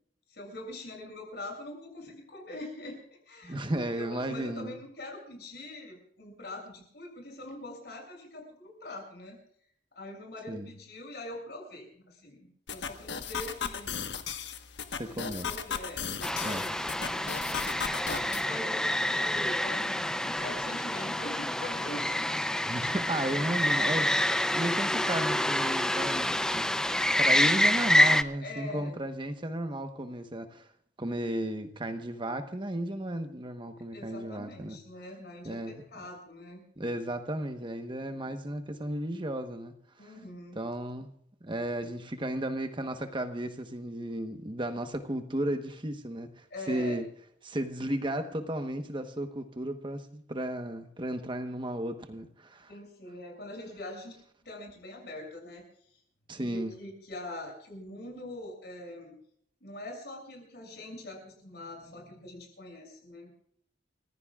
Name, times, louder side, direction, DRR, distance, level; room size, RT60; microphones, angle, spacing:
voice 1, 0.3-3.0 3.3-3.6 3.9-9.4 9.9-14.1 15.1-17.9 18.2-22.4 28.4-29.1 33.9-36.6 40.0-40.6 46.5-47.0 52.7-54.1 54.5-55.6 55.9-56.0 56.3-59.2 59.6-63.3, left 1 dB, 65° left, 1 dB, 7.0 m, -43 dB
voice 2, 3.4-4.8 10.5-10.7 15.0-15.5 16.4-16.6 22.7-26.7 27.2-30.7 31.0-34.8 35.4-35.8 36.8-40.2 40.5-41.1 41.4-47.0 47.4-52.7 56.3-56.7, right 1 dB, 30° right, 7 dB, 1.1 m, -34 dB
sound 1, 12.7-18.4, left 7 dB, 85° left, 1.3 m, -36 dB
sound 2, 16.2-28.2, left 1 dB, 5° left, 0.6 m, -27 dB
30.0 x 15.0 x 2.4 m, 0.66 s
head